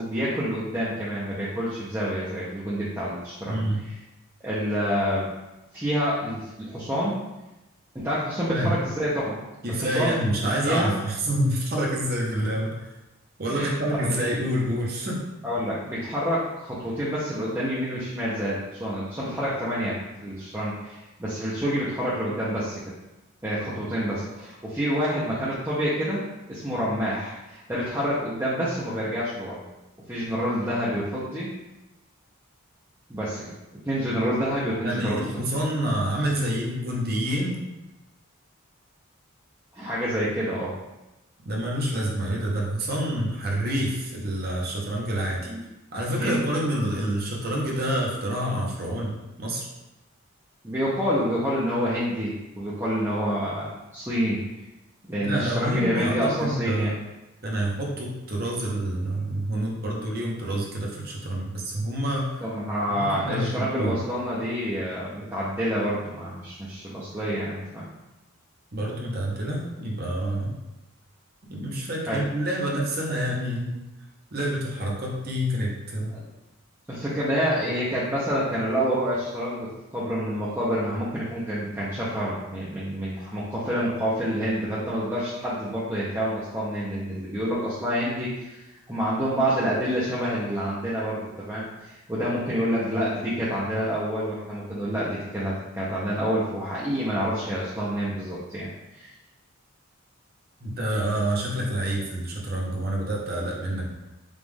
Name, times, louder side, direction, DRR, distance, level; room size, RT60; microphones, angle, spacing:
voice 1, 0.0-3.6 4.4-5.3 5.7-7.2 7.9-9.4 9.9-11.0 13.5-13.7 14.0-14.2 15.4-22.8 23.4-26.2 26.5-29.6 30.1-31.5 33.1-33.4 33.8-35.2 39.7-40.7 46.1-46.4 50.6-54.4 55.1-56.9 62.4-67.9 72.1-72.2 76.1-76.3 76.9-88.6 88.9-99.1, equal, 10° right, -9 dB, 0.6 m, -28 dB
voice 2, 3.5-3.8 8.5-8.8 9.6-12.9 13.4-15.2 34.8-37.6 41.4-45.5 45.9-49.7 55.2-56.9 57.4-62.4 62.9-64.0 68.7-70.5 71.5-73.8 74.3-76.2 100.6-103.9, right 1 dB, 45° right, -2 dB, 0.9 m, -27 dB
5.1 x 2.5 x 3.4 m, 0.98 s
head